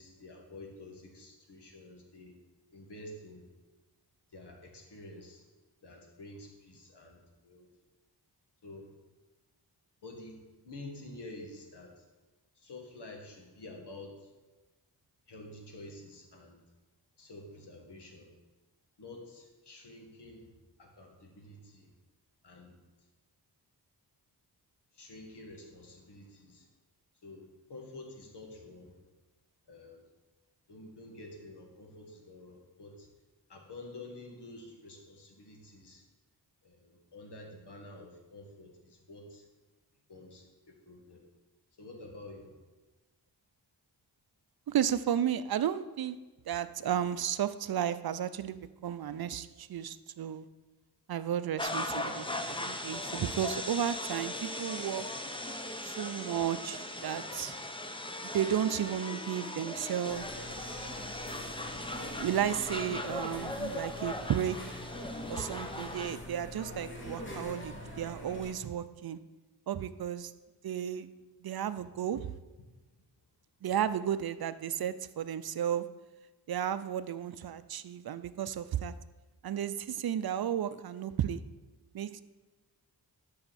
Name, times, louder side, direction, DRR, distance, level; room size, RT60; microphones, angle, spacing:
voice 1, 0.0-2.3 2.7-3.5 4.3-5.4 5.8-7.7 8.6-8.9 10.0-12.0 12.6-14.3 15.3-16.6 17.2-18.3 19.0-20.5 20.8-21.9 22.4-22.8 24.9-26.7 27.2-28.9 29.7-30.0 30.7-33.1 33.5-36.0 36.6-39.4 40.1-41.2 41.8-42.5, left 2 dB, 75° left, 2 dB, 1.9 m, -49 dB
voice 2, 44.7-46.2 46.5-50.5 51.1-55.1 55.8-57.5 58.3-60.2 62.2-64.6 65.3-69.2 69.7-70.3 70.6-71.1 71.4-72.3 73.6-75.9 76.5-78.9 79.4-81.4 81.9-82.2, right 9 dB, 60° right, 14 dB, 0.5 m, -33 dB
sound 1, 51.6-66.2, left 1 dB, 10° left, 0.8 m, -39 dB
sound 2, 60.1-68.5, left 1 dB, 30° left, 2.7 m, -44 dB
12.5 x 5.7 x 4.2 m, 1.2 s
cardioid pair, 65°, 41 cm